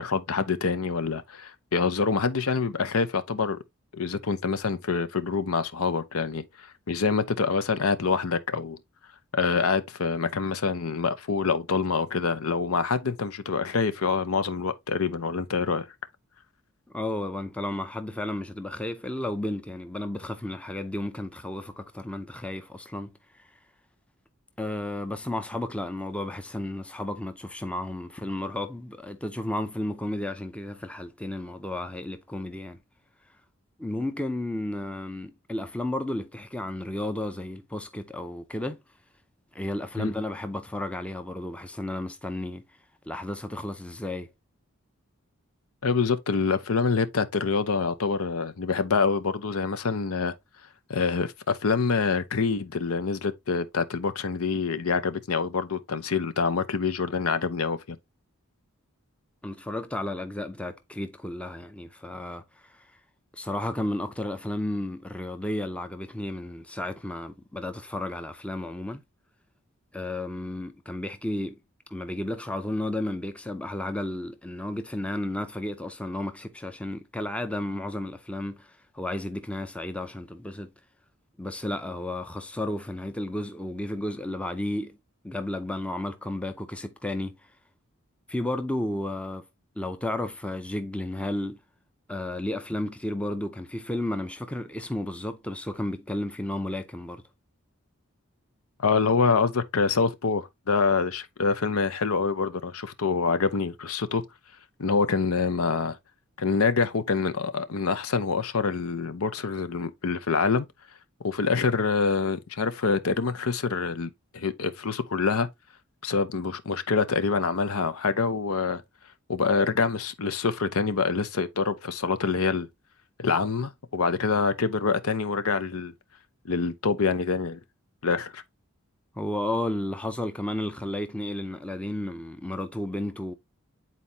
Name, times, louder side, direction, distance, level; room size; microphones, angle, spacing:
voice 1, 0.0-3.6 3.9-8.8 9.3-15.9 40.0-40.1 45.8-50.3 50.9-58.0 98.8-104.2 104.8-106.0 106.4-110.7 111.2-115.5 116.0-118.8 119.3-122.7 123.2-125.9 126.4-127.6 128.0-128.4, left 5 dB, 80° left, 0.7 m, -26 dB
voice 2, 16.9-23.5 24.6-32.8 33.8-38.8 39.5-42.6 43.1-44.3 59.4-62.9 63.3-69.0 69.9-71.6 71.9-80.7 81.4-85.0 85.2-87.4 88.3-89.5 89.8-91.6 92.1-97.2 129.2-133.3, left 1 dB, 5° left, 0.5 m, -33 dB
9.2 x 4.2 x 2.7 m
head